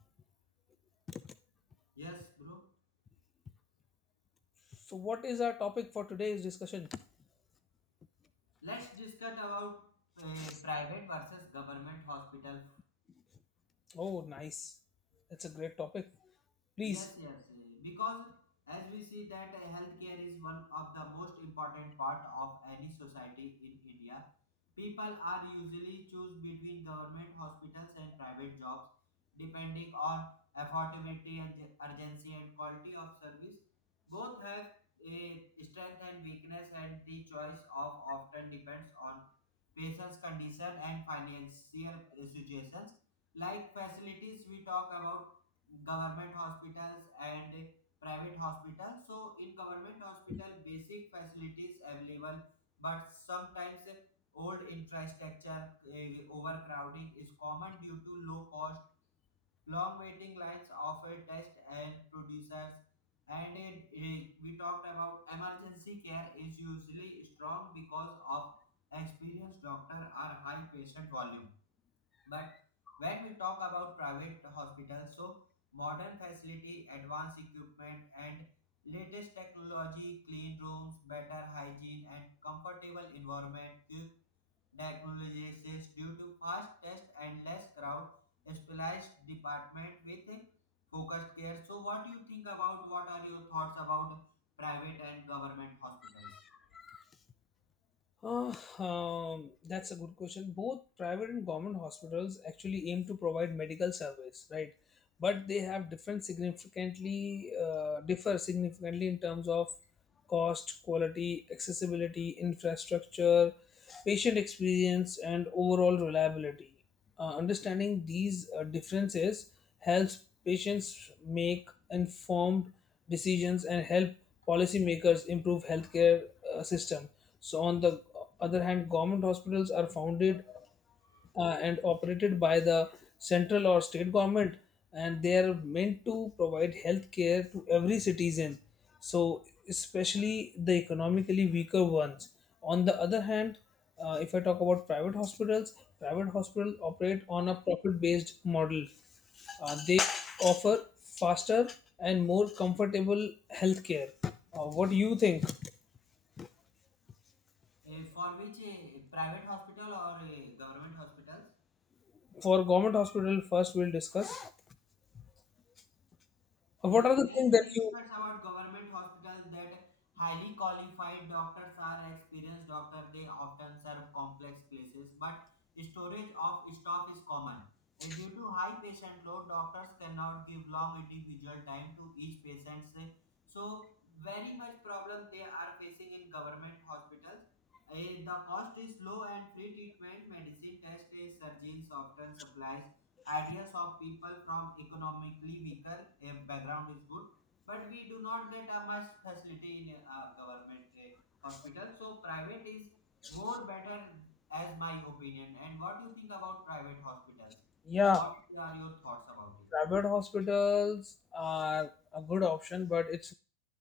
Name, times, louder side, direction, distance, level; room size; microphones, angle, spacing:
voice 1, 2.0-2.7 8.6-9.9 10.2-12.8 16.8-18.4 18.7-24.3 24.8-28.9 29.3-33.6 34.1-39.3 39.8-42.9 43.3-45.4 45.7-47.7 48.0-52.5 52.8-54.1 54.3-58.9 59.7-62.8 63.3-68.6 68.9-71.5 72.3-72.6 73.0-75.4 75.7-78.5 78.8-84.1 84.7-90.4 90.9-94.3 94.6-96.4 131.1-131.2 147.4-147.5 157.8-161.5 166.9-169.9 170.2-175.5 175.7-177.6 178.0-183.1 183.5-187.4 187.9-192.9 193.2-197.3 197.7-201.1 201.4-202.9 203.3-207.6 208.1-209.7, left 1 dB, 70° left, 2.8 m, -43 dB
voice 2, 4.9-7.0 10.4-10.5 13.9-14.7 15.4-16.0 16.8-17.1 50.3-50.4 96.2-96.4 96.7-97.0 98.2-104.7 105.2-109.7 110.3-113.5 113.9-116.7 117.2-119.4 119.8-120.2 120.5-121.6 121.9-122.7 123.1-124.1 124.5-127.1 127.4-130.7 131.3-132.9 133.2-134.6 134.9-138.6 139.0-139.4 139.7-142.3 142.6-143.5 144.0-145.7 146.0-148.9 149.4-150.9 151.2-155.7 156.4-156.5 162.4-164.5 166.8-167.9 178.1-178.2 203.2-203.4 207.9-208.2 209.7-213.3, left 6 dB, 20° left, 0.4 m, -31 dB
11.5 x 6.8 x 3.8 m
figure-of-eight pair, 90°, 0 cm